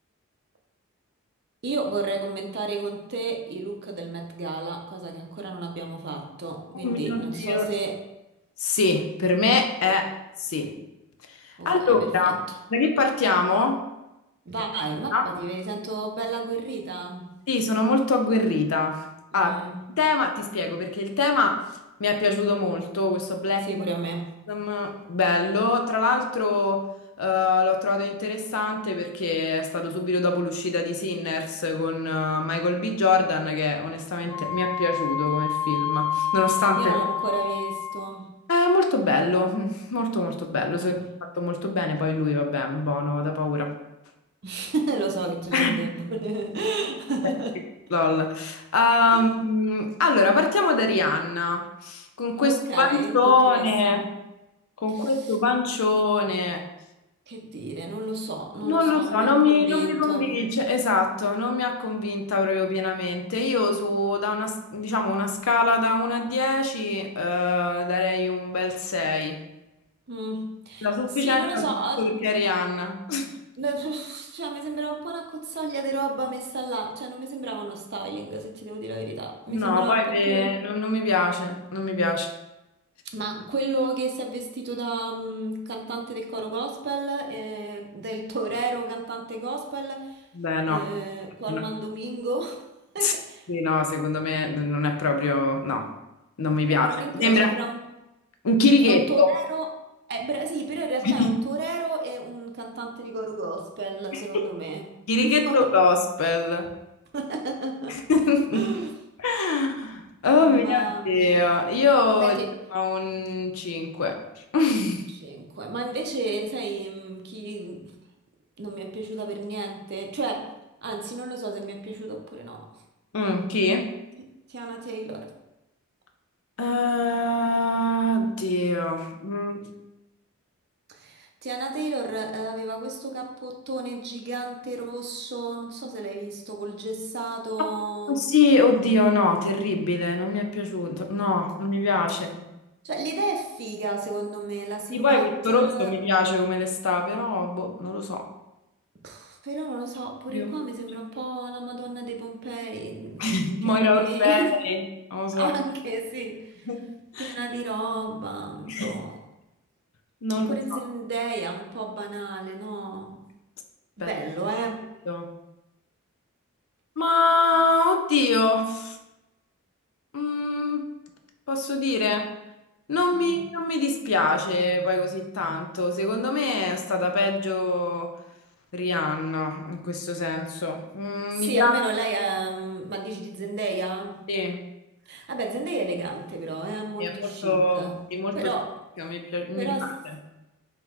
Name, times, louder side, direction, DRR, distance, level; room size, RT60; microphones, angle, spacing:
voice 1, 1.6-8.0 9.8-10.0 11.6-12.6 14.5-17.3 19.3-19.9 23.6-24.3 36.8-38.4 40.8-41.1 44.4-47.6 49.1-49.3 52.4-54.0 54.9-55.1 57.3-60.3 70.1-70.9 71.2-72.1 73.6-80.5 83.1-90.2 90.6-92.7 92.9-93.5 96.7-97.8 98.8-99.7 100.1-104.8 105.2-105.7 107.1-108.0 108.5-108.9 110.4-111.2 112.2-112.5 115.2-117.9 118.6-120.5 120.8-122.7 124.5-125.3 130.9-138.2 142.8-145.9 148.9-153.2 153.6-154.5 155.4-156.7 157.2-159.2 160.4-163.2 164.0-164.8 173.1-173.4 181.3-184.2 185.1-188.0 188.3-188.7 189.6-189.9, right 3 dB, 50° right, 3 dB, 0.6 m, -32 dB
voice 2, 6.7-7.6 8.6-10.1 10.4-10.7 11.6-12.4 12.7-13.8 15.1-15.2 17.5-19.0 19.3-19.5 20.0-21.6 22.0-23.8 24.5-26.9 27.2-37.0 38.5-40.9 41.4-43.7 45.5-45.8 47.9-54.0 54.8-56.7 58.6-69.4 70.8-71.7 72.0-73.3 79.5-82.3 90.4-90.8 91.5-91.6 93.0-93.1 93.5-95.9 96.4-97.6 98.4-99.3 101.0-101.3 104.1-104.5 105.1-106.7 107.9-108.7 109.2-112.4 112.7-114.2 114.5-115.1 123.1-123.9 126.6-129.7 138.1-142.5 144.9-148.2 150.3-150.5 153.2-154.8 155.1-155.5 156.7-156.9 157.1-157.3 158.7-158.9 160.2-160.8 164.0-164.1 165.1-165.3 167.0-169.0 170.1-170.9 171.5-172.3 172.9-178.1 178.7-181.7 184.3-184.6 187.0-188.5 189.0-189.9, left 3 dB, 80° left, 5 dB, 0.5 m, -24 dB
Wind instrument woodwind instrument, 34.3-38.2, left 10 dB, 15° left, 0.4 m, -28 dB
3.9 x 2.9 x 4.5 m, 0.92 s
head